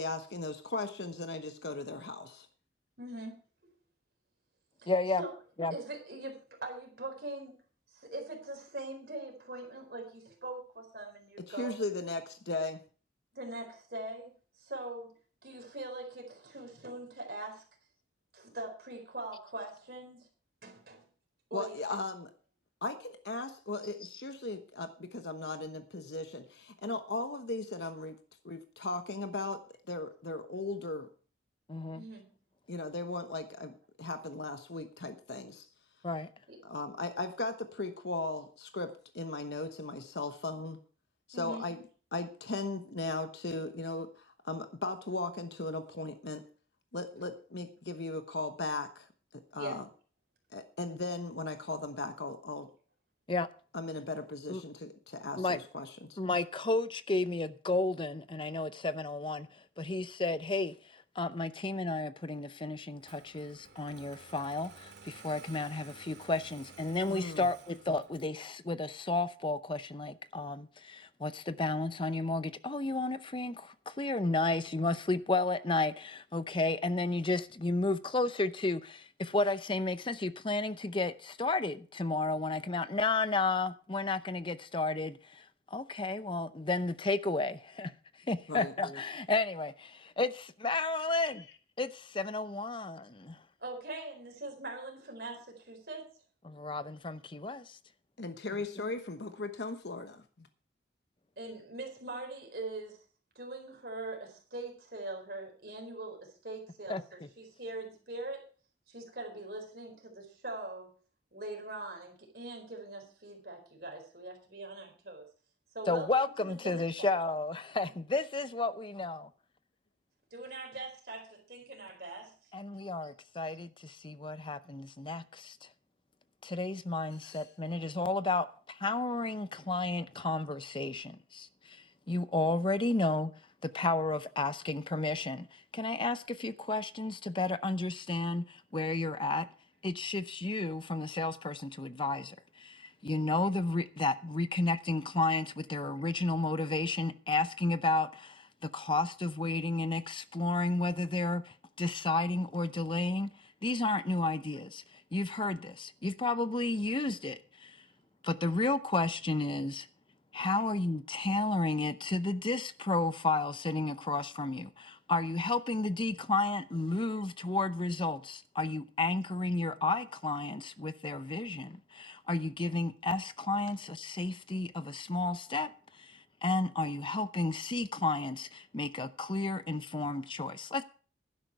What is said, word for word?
asking those questions, and I just go to their house. Mm-hmm. Yeah, yeah, so yeah. Is it, you, are you booking, if it's a same day appointment, like you spoke with them and you It's go, usually the next day. The next day? So do you feel like it's too soon to ask the pre-qual questions? Well, um, I can ask, well, it's usually uh, because I'm not in a position. And all of these that I'm re re talking about, they're, they're older. Mm-hmm. Mm-hmm. You know, they weren't like a happened last week type things. Right. Um, I, I've got the pre-qual script in my notes in my cell phone. So mm-hmm. I, I tend now to, you know, I'm about to walk into an appointment. Let, let me give you a call back. Uh, yeah. And then when I call them back, I'll, I'll yeah, I'm in a better position to, to ask my, those questions. My coach gave me a golden, and I know it's seven oh one, but he said, hey, uh, my team and I are putting the finishing touches on your file. Before I come out, I have a few questions. And then we mm. start with the, with a, with a softball question like, um, what's the balance on your mortgage? Oh, you own it free and clear. Nice. You must sleep well at night. Okay. And then you just, you move closer to, if what I say makes sense, are you planning to get started tomorrow when I come out? No, no, we're not going to get started. Okay, well, then the takeaway. Right, right. Anyway, it's Marilyn. It's seven oh one. Okay, and this is Marilyn from Massachusetts. Robin from Key West. And Terry Story from Boca Raton, Florida. And Miss Marty is doing her estate sale, her annual estate sale. So she's here in spirit. She's going to be listening to the show later on and, and giving us feedback, you guys. So we have to be on our toes. So, so welcome, welcome to, to the show. This is what we know. Doing our best starts with thinking our best. And we are excited to see what happens next. Today's Mindset Minute is all about powering client conversations. You already know the power of asking permission. Can I ask a few questions to better understand where you're at? It shifts you from the salesperson to advisor. You know the re- that reconnecting clients with their original motivation, asking about the cost of waiting and exploring whether they're deciding or delaying. These aren't new ideas. You've heard this. You've probably used it. But the real question is, how are you tailoring it to the disc profile sitting across from you? Are you helping the D client move toward results? Are you anchoring your I clients with their vision? Are you giving S clients a safety of a small step? And are you helping C clients make a clear, informed choice? Let's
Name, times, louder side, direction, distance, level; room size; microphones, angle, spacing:
voice 1, 0.0-2.5 11.6-12.8 21.5-22.3 22.8-28.1 28.4-29.6 29.9-31.1 32.7-35.6 36.6-40.8 41.3-41.8 42.1-46.4 46.9-49.1 49.5-49.8 50.5-52.7 53.7-56.2 67.1-67.5 88.5-88.7 98.2-100.5 127.2-127.4, left 3 dB, 70° left, 1.1 m, -37 dB
voice 2, 3.0-3.4 4.8-4.9 5.2-5.3 5.7-7.6 7.9-11.8 13.3-14.3 14.6-15.1 15.4-17.6 18.3-20.3 20.6-21.0 21.5-21.8 31.9-32.2 36.5-36.6 41.3-41.7 49.6-49.8 93.6-96.1 101.4-103.0 103.3-108.4 108.9-110.9 111.3-115.2 115.7-116.1 116.4-116.8 120.3-122.5, right 2 dB, 60° right, 4.3 m, -42 dB
voice 3, 4.9-5.2 5.6-5.7 31.7-32.0 36.0-36.3 53.3-53.5 54.5-54.6 55.4-55.6 56.2-59.5 59.8-85.4 85.7-87.9 88.3-91.4 91.8-93.4 96.4-97.8 98.8-98.9 106.9-107.0 115.9-119.3 122.5-125.6 126.4-133.3 133.6-139.5 139.8-153.3 153.6-154.8 155.1-157.8 158.2-159.9 160.3-175.7 176.0-180.8, left 2 dB, 30° left, 0.6 m, -32 dB
Engine starting, 63.0-68.4, right 4 dB, 75° right, 2.4 m, -53 dB
12.0 x 10.0 x 4.6 m
head